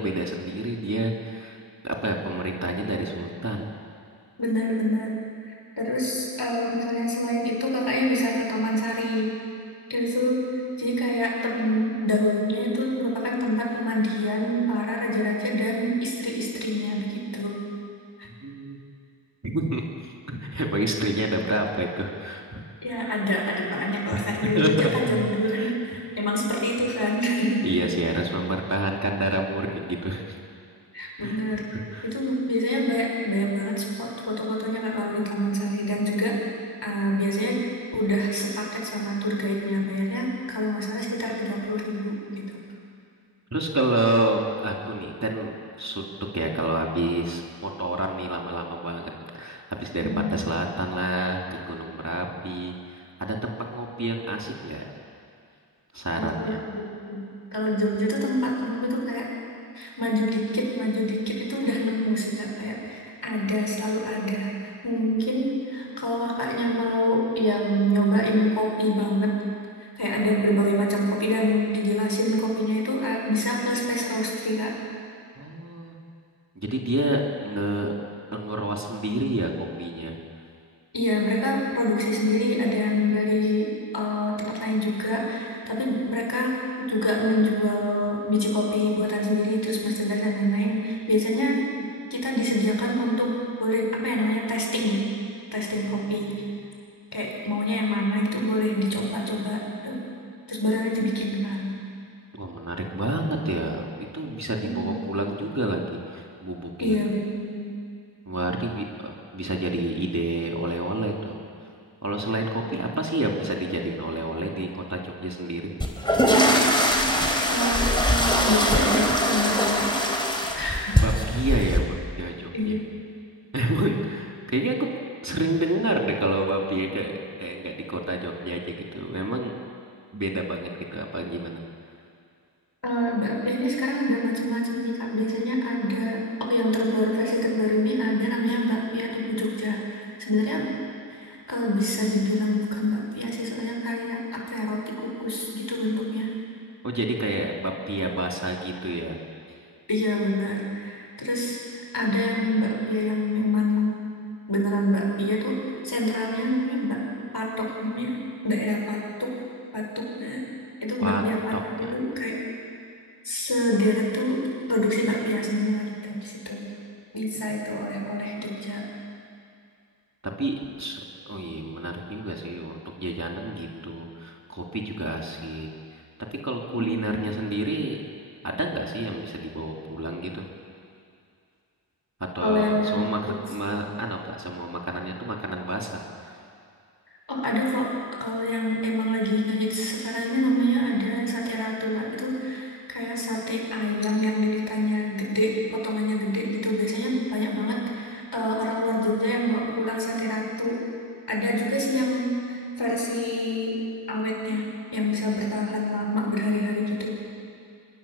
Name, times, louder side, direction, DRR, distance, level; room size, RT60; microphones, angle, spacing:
voice 1, 0.0-1.6 1.8-3.7 18.4-18.8 19.4-19.8 20.3-22.6 23.1-23.2 24.4-25.2 25.5-25.7 27.6-30.4 31.2-31.4 31.7-32.1 43.5-45.5 45.8-54.8 55.9-56.6 75.4-76.0 76.5-77.9 78.3-80.1 96.0-96.3 102.3-103.9 104.1-107.0 108.3-111.3 112.0-115.7 120.9-122.8 123.5-124.9 125.2-127.1 127.4-129.5 130.1-131.6 146.8-149.2 161.0-161.2 161.5-161.9 167.4-168.0 170.4-175.7 176.4-178.0 178.4-180.4 182.3-186.3, right 1 dB, 40° right, 0 dB, 3.3 m, -29 dB
voice 2, 4.4-5.1 5.8-9.3 9.9-10.4 10.8-17.6 22.8-27.6 30.9-31.6 32.0-36.4 36.8-37.6 37.9-42.6 50.0-50.3 56.1-59.3 59.7-69.3 70.0-74.7 80.9-86.5 86.9-91.7 92.1-93.3 93.6-95.0 95.5-96.5 97.1-100.0 100.5-101.7 104.6-105.0 106.8-107.7 117.5-119.9 120.5-121.0 122.5-122.9 132.8-140.7 141.1-146.3 149.9-153.9 154.5-155.6 155.8-157.0 157.3-158.2 158.4-159.3 159.7-160.5 160.8-162.4 163.2-164.4 164.7-166.7 167.1-168.8 176.7-177.1 182.4-183.3 187.3-187.9 188.2-200.8 201.3-203.8 204.1-204.6 204.9-207.2, left 1 dB, 65° left, -1 dB, 5.8 m, -26 dB
sound 1, 115.8-121.8, equal, 10° left, 3.5 m, -22 dB
25.0 x 21.0 x 7.3 m, 2.3 s
wide cardioid pair, 40°, 43 cm